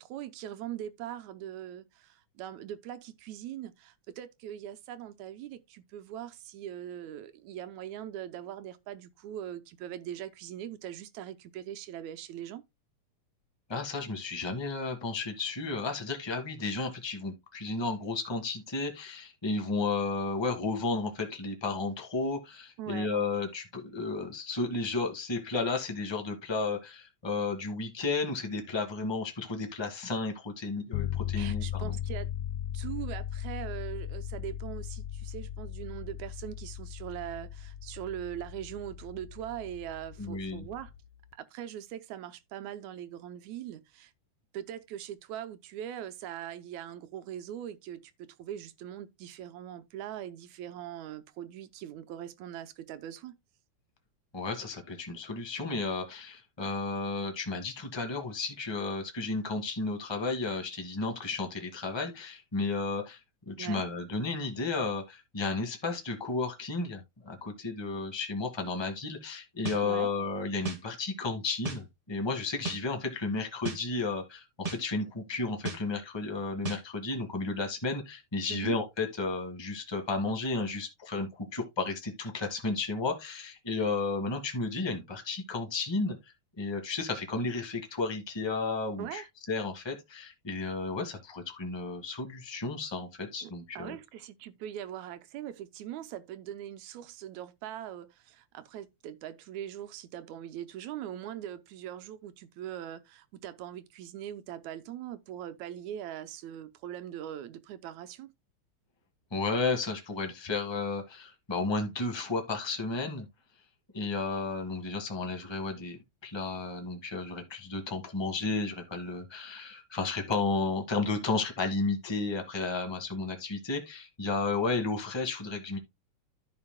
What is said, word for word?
trop et qui revendent des parts de, de plats qu'ils cuisinent. Peut-être qu'il y a ça dans ta ville et que tu peux voir si euh, il y a moyen de, d'avoir des repas du coup euh, qui peuvent être déjà cuisinés ou tu as juste à récupérer chez, la, chez les gens. Ah ça, je me suis jamais, heu, penché dessus, heu, ah c'est-à-dire que, ah oui, des gens, en fait, ils vont cuisiner en grosse quantité et ils vont, heu, ouais, revendre, en fait, les parts en trop et Ouais. heu, tu peux, heu, ce les genres ces plats-là, c'est des genres de plats, heu heu, du week-end ou c'est des plats vraiment je peux trouver des plats sains et protéini heu, protéinés, Je pense pardon? qu'il y a tout, mais après, heu, ça dépend aussi, tu sais, je pense du nombre de personnes qui sont sur la sur le la région autour de toi et heu, faut faut Oui. voir. Après, je sais que ça marche pas mal dans les grandes villes. Peut-être que chez toi où tu es, heu, ça il y a un gros réseau et que tu peux trouver justement différents plats et différents, heu, produits qui vont correspondre à ce que tu as besoin. Ouais, ça, ça peut être une solution, mais heu heu, tu m'as dit tout à l'heure aussi que, heu, parce que j'ai une cantine au travail, heu, je t'ai dit non parce que je suis en télétravail, mais heu, tu m'as Ouais. donné une idée, heu, il y a un espace de coworking à côté de chez moi, enfin dans ma ville et Ouais. heu, il y a une partie cantine et moi je sais que j'y vais en fait le mercredi, heu, en fait je fais une coupure en fait le mercredi, heu, le mercredi donc au milieu de la semaine, mais j'y Mmh vais mh. en fait, heu, juste pas manger, hein, juste pour faire une coupure, pas rester toute la semaine chez moi et heu, maintenant que tu me le dis, il y a une partie cantine et heu, tu sais, ça fait comme les réfectoires IKEA où tu Ouais. te sers en fait et heu, ouais, ça pourrait être une, heu, solution ça en fait, Mmh. donc Ah heu ouais, parce que si tu peux y avoir accès, ouais, effectivement, ça peut te donner une source de repas, heu, après peut-être pas tous les jours si tu as pas envie d'y aller toujours, mais au moins de plusieurs jours où tu peux, heu, où tu as pas envie de cuisiner, où tu as pas le temps, pour, heu, pallier à ce problème de de préparation. ouais, ça je pourrais le faire, heu, bah, au moins deux fois par semaine et heu, donc déjà ça m'enlèverait, ouais, des plats, heu, donc heu, j'aurais plus de temps pour manger, j'aurais pas le enfin, je serais pas en en termes de temps, je serais pas limité après la ma seconde activité. Il y a, heu, ouais, l'eau fraîche, il faudrait que je m'y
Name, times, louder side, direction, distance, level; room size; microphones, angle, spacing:
voice 1, 0.0-12.6 22.8-23.1 31.4-32.3 32.7-40.9 41.4-44.1 44.5-53.4 63.6-63.8 69.8-70.1 78.5-78.8 89.0-89.3 93.4-108.3, right 11 dB, 80° right, 2.1 m, -41 dB
voice 2, 13.7-32.0 40.2-40.6 54.3-63.2 63.4-86.2 86.6-94.0 109.3-113.3 113.9-125.8, left 3 dB, 15° left, 1.0 m, -33 dB
sound 1, 30.9-41.1, left 11 dB, 85° left, 1.3 m, -38 dB
sound 2, 69.7-69.8 70.6-70.8 71.6-71.8 72.7-72.8 73.6-73.8 74.6-74.8 75.7-75.8 76.6-76.8, right 3 dB, 60° right, 0.3 m, -34 dB
14.5 x 5.1 x 2.2 m
omnidirectional pair, 3.3 m